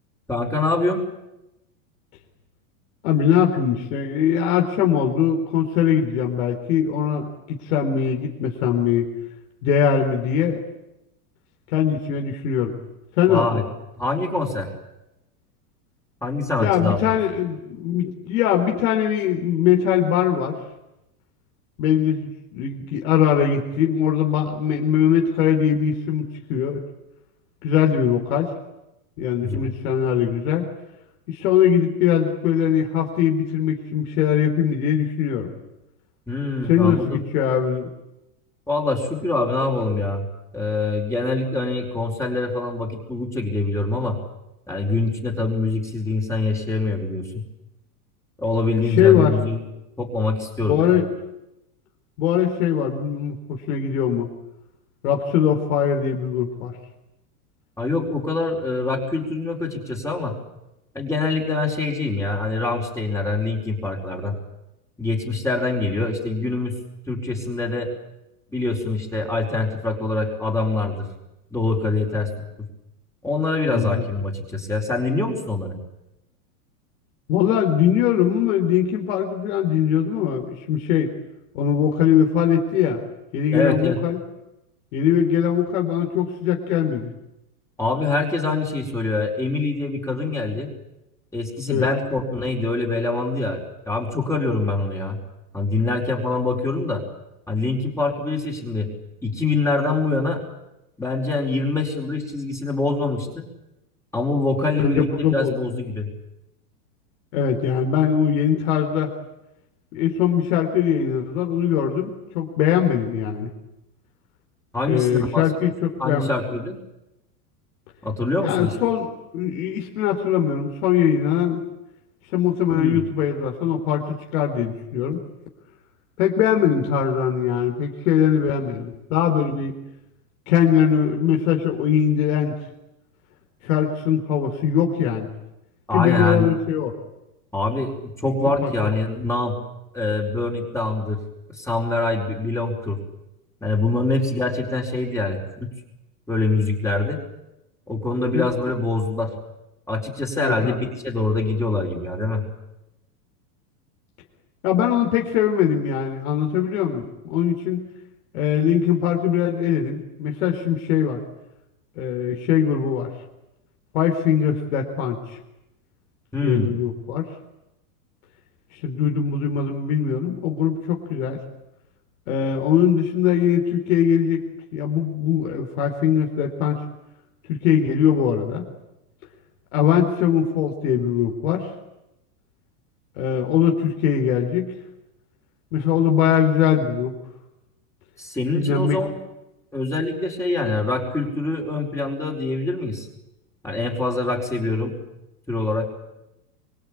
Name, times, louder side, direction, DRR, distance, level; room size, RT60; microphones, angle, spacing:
voice 1, 0.3-1.0 13.3-13.6 14.0-14.7 16.2-17.0 29.4-29.7 36.3-37.2 38.7-40.3 40.5-44.2 44.7-47.3 48.4-49.6 50.0-50.9 57.8-60.3 60.9-64.4 65.0-66.7 67.1-67.9 68.5-71.1 71.5-72.3 73.2-75.7 83.5-84.0 87.8-90.7 91.3-95.2 95.5-97.0 97.5-98.9 99.2-100.4 101.0-103.5 104.1-106.1 114.7-116.8 118.0-118.7 122.7-123.0 135.9-136.5 137.5-139.6 139.9-141.2 141.5-143.0 143.6-145.7 146.3-147.2 147.9-149.3 149.9-152.4 166.3-166.7 188.2-189.2 189.7-193.1 193.6-194.9 195.5-195.9, left 3 dB, 5° left, -1 dB, 4.7 m, -24 dB
voice 2, 3.0-9.0 9.6-10.6 11.7-12.7 13.2-13.6 16.6-20.6 21.8-26.8 27.6-28.5 29.2-30.7 31.3-35.5 36.7-37.9 48.9-49.3 50.7-51.1 52.2-54.3 55.0-56.7 73.7-74.0 77.3-81.1 81.5-83.0 83.3-84.2 84.9-87.1 91.7-91.9 104.8-105.5 107.3-109.1 109.9-113.5 114.9-116.3 118.4-119.1 119.3-121.6 122.3-125.2 126.2-129.7 130.5-132.6 133.6-135.3 135.9-136.9 138.2-138.4 138.6-138.7 148.2-148.5 150.4-150.8 154.6-157.8 158.3-161.2 162.0-163.1 163.9-165.4 166.4-167.2 168.8-171.4 172.3-174.4 174.7-176.8 177.5-178.6 179.7-181.7 183.2-184.8 185.7-187.1 188.5-189.0, left 8 dB, 65° left, 2 dB, 4.1 m, -21 dB
26.0 x 24.5 x 8.7 m, 0.91 s
supercardioid pair, 140°, 46 cm